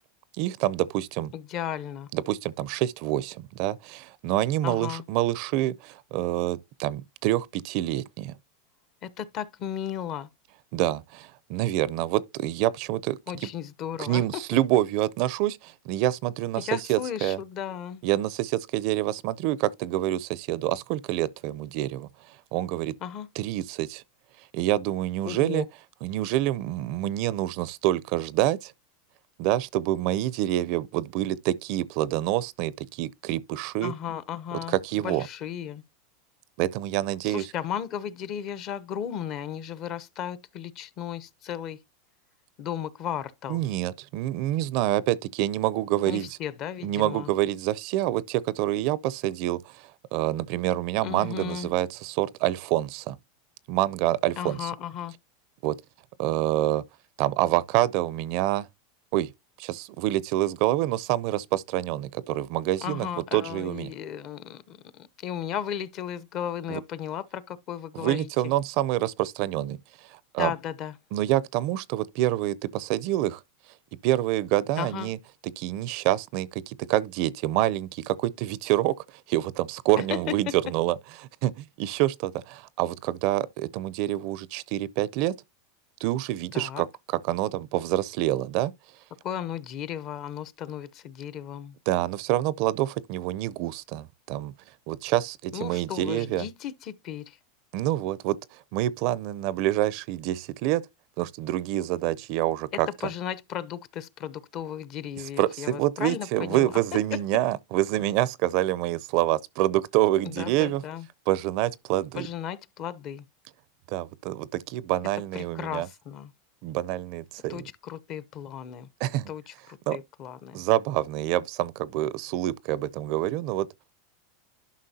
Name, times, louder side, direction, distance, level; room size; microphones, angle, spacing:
voice 1, 0.4-1.3 2.1-8.3 10.7-13.2 14.0-17.4 18.0-22.1 22.5-22.9 23.4-24.0 24.5-25.6 26.0-28.7 29.4-33.9 34.7-35.3 36.6-37.4 43.5-46.3 46.8-53.2 53.7-54.7 55.6-55.8 56.2-56.8 57.2-58.7 59.1-59.3 59.6-63.9 66.7-66.8 67.9-69.8 70.1-70.5 71.1-73.4 74.0-75.2 75.6-79.0 79.3-85.3 86.0-86.9 87.2-88.7 91.9-94.5 94.9-96.5 97.7-100.8 101.2-102.9 105.4-110.8 111.3-112.3 113.9-115.9 116.6-117.7 119.0-119.3 119.9-120.0 120.5-123.7, right 15 dB, 55° right, 0.5 m, -27 dB
voice 2, 1.3-2.1 4.6-5.0 9.0-10.3 13.3-14.2 16.6-18.0 23.0-23.3 25.2-25.7 33.8-35.8 37.2-41.8 42.6-43.6 46.1-47.3 51.0-51.7 54.4-55.2 62.8-68.5 70.4-70.9 74.8-75.1 86.5-86.8 89.2-91.7 95.5-97.4 103.0-106.7 110.2-111.0 112.1-113.2 115.3-116.3 117.5-118.9 119.3-120.6, left 9 dB, 40° left, 0.7 m, -35 dB
11.5 x 5.4 x 2.8 m
supercardioid pair, 140°, 0 cm